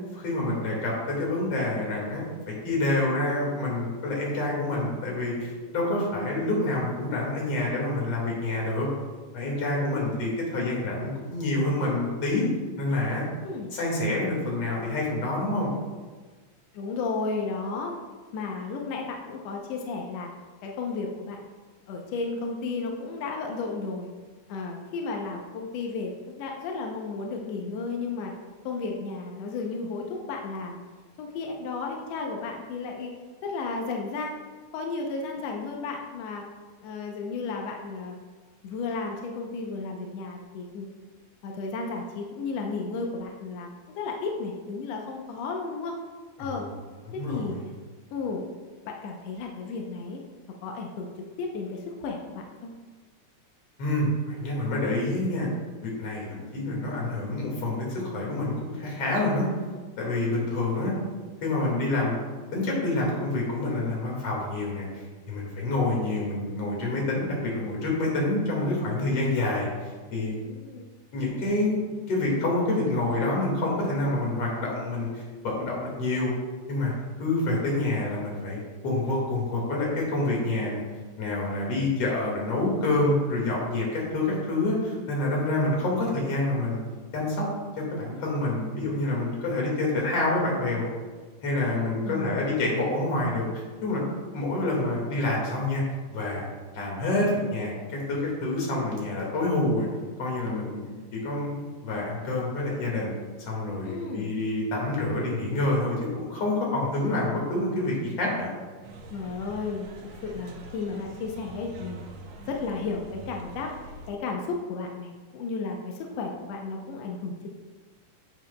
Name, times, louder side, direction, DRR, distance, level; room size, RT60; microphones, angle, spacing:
voice 1, 0.1-8.9 9.3-12.5 12.8-13.2 13.7-15.7 46.4-46.6 47.2-47.6 53.8-55.5 55.8-56.3 56.5-59.5 60.0-60.9 61.4-62.2 62.5-70.3 71.1-76.3 76.7-76.9 77.2-80.8 81.2-86.8 87.1-87.5 87.8-90.8 91.4-94.0 94.3-95.8 96.1-96.4 96.7-99.9 100.2-101.5 101.8-103.1 103.4-108.5, left 2 dB, 50° left, -3 dB, 2.7 m, -27 dB
voice 2, 16.7-17.9 18.3-20.3 20.6-21.4 21.9-24.1 24.5-28.3 28.6-30.8 31.2-33.1 33.4-34.4 34.7-36.4 36.8-38.2 38.6-40.9 41.4-46.0 46.4-46.6 47.1-47.6 48.1-48.5 48.8-50.2 50.6-51.1 51.4-52.7 70.4-70.8 92.0-92.5 103.8-104.4 109.1-109.9 110.2-112.0 112.5-113.7 114.1-117.4, left 4 dB, 80° left, 1 dB, 1.5 m, -33 dB
sound 1, 108.8-114.1, right 2 dB, 70° right, 1.5 m, -44 dB
11.0 x 7.6 x 2.2 m, 1.4 s
omnidirectional pair, 3.9 m